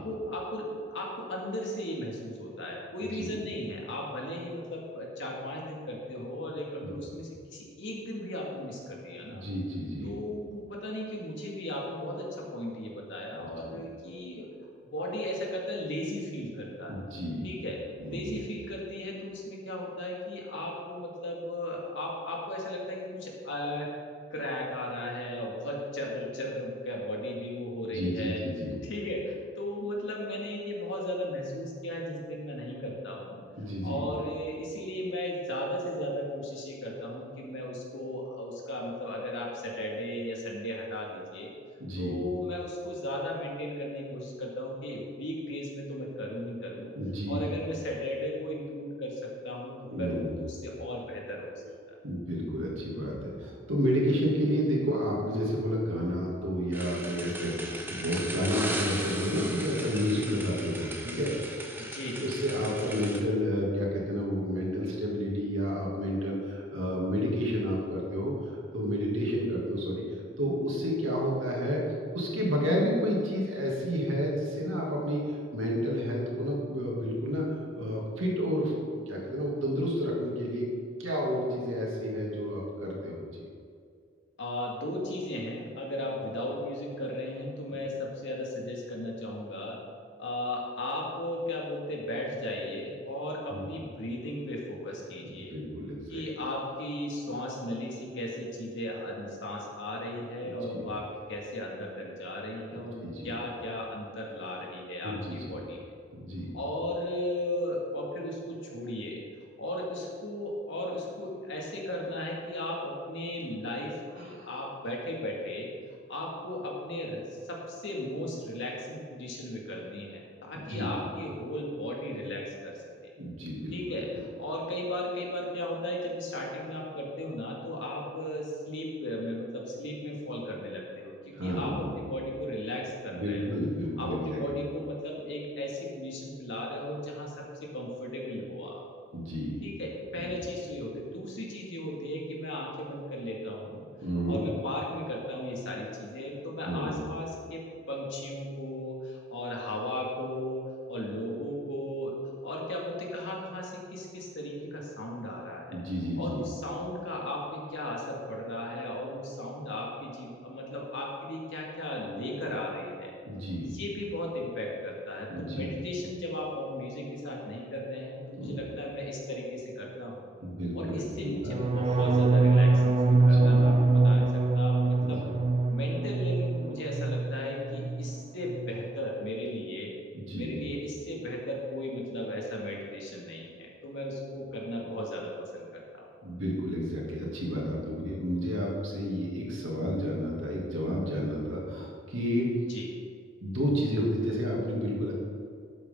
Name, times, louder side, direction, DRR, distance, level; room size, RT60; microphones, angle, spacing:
voice 1, 0.0-9.5 10.0-14.5 14.8-17.0 17.4-17.8 18.1-23.9 24.3-28.4 28.8-33.4 33.8-41.5 42.0-46.9 47.3-51.9 61.7-62.5 84.4-89.8 90.2-95.6 96.1-105.8 106.5-109.2 109.6-115.7 116.1-122.8 123.7-133.6 134.0-138.8 139.6-143.9 144.3-150.6 150.9-155.8 156.2-163.1 163.6-170.3 170.7-175.3 175.7-179.9 180.3-186.1 192.7-192.9, left 1 dB, 65° left, -2 dB, 2.2 m, -36 dB
voice 2, 9.3-10.1 13.4-13.5 16.9-17.4 18.0-18.3 27.8-28.7 33.6-34.0 41.8-42.1 47.0-47.4 49.9-50.3 52.0-61.7 62.2-68.3 68.7-70.0 70.4-71.8 72.1-77.4 77.8-80.7 81.0-83.1 93.5-93.7 95.2-96.2 100.4-100.8 102.7-103.3 105.0-105.6 106.1-106.5 114.1-114.5 120.5-120.9 123.2-123.8 124.1-124.2 131.4-132.0 133.1-134.6 139.1-139.6 140.1-140.3 144.0-144.4 146.6-147.0 155.7-156.4 163.2-163.7 165.3-165.7 168.4-168.6 170.4-171.8 173.1-173.7 175.0-175.3 180.1-180.6 186.2-192.5 193.4-195.1, equal, 75° right, -3 dB, 2.6 m, -31 dB
sound 1, 56.7-63.2, right 1 dB, 10° right, 0.9 m, -37 dB
sound 2, 171.4-177.4 177.7-178.2 178.5-178.8, right 3 dB, 30° right, 0.4 m, -24 dB
12.5 x 8.1 x 3.8 m, 2.2 s
head